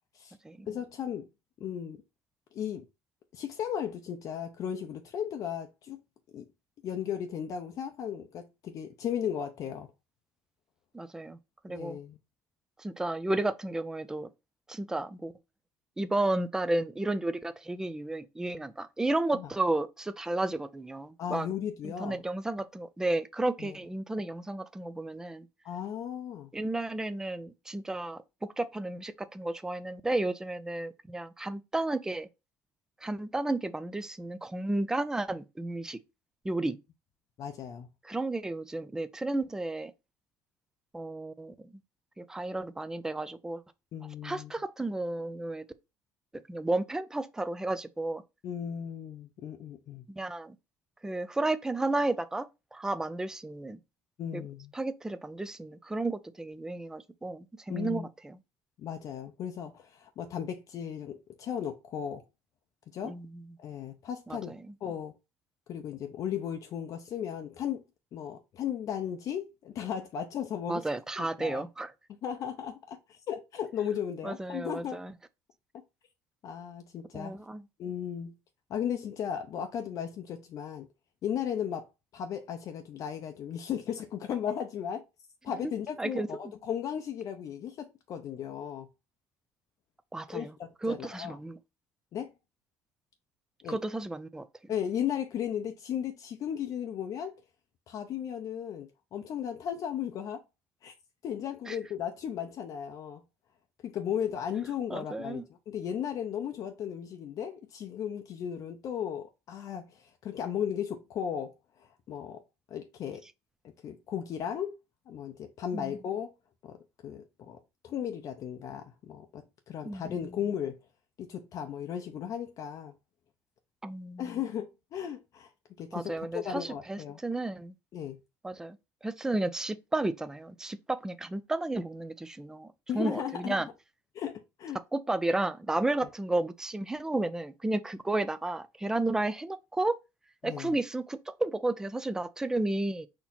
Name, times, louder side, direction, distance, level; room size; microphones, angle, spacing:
voice 1, 0.7-1.3 1.6-2.0 2.5-2.9 3.3-6.0 6.3-6.5 6.8-9.9 11.7-12.2 19.3-19.5 21.2-22.2 23.6-23.8 25.6-26.5 37.4-37.9 43.9-44.5 48.4-50.1 54.2-54.7 57.7-58.1 58.8-62.2 62.9-63.1 63.6-64.6 64.8-65.1 65.7-67.8 68.1-70.8 71.4-71.6 72.2-75.0 76.4-77.4 77.8-78.3 78.7-80.9 81.2-81.9 82.1-85.0 85.4-88.9 90.3-91.4 92.1-92.3 93.6-93.8 94.7-97.3 97.9-100.4 100.8-100.9 101.2-103.2 103.8-112.4 112.7-113.2 113.8-114.7 115.1-116.3 116.6-116.8 117.0-117.6 117.8-120.8 121.2-122.9 124.2-125.5 125.8-127.2 127.9-128.2 132.9-133.6 134.1-134.8 140.4-140.8, left 9 dB, 55° left, 0.6 m, -36 dB
voice 2, 10.9-11.4 11.6-12.0 12.8-14.3 14.7-15.3 16.0-21.5 21.8-25.5 26.5-28.2 28.6-32.3 33.0-36.0 36.4-36.8 38.0-39.9 40.9-41.7 42.2-43.6 44.2-45.6 46.5-48.2 50.1-50.6 51.0-53.8 54.3-54.4 54.7-58.4 63.0-63.4 64.3-64.7 70.7-71.9 74.2-75.1 77.1-77.6 85.6-85.7 86.0-86.3 90.1-90.5 90.8-91.6 93.7-94.4 101.7-101.8 104.9-105.4 115.7-116.0 119.8-120.3 123.8-124.3 125.9-127.7 128.4-132.7 132.9-133.7 134.9-140.0 140.4-143.1, right 2 dB, 10° right, 0.4 m, -32 dB
4.3 x 2.8 x 4.0 m
supercardioid pair, 90°, 7 cm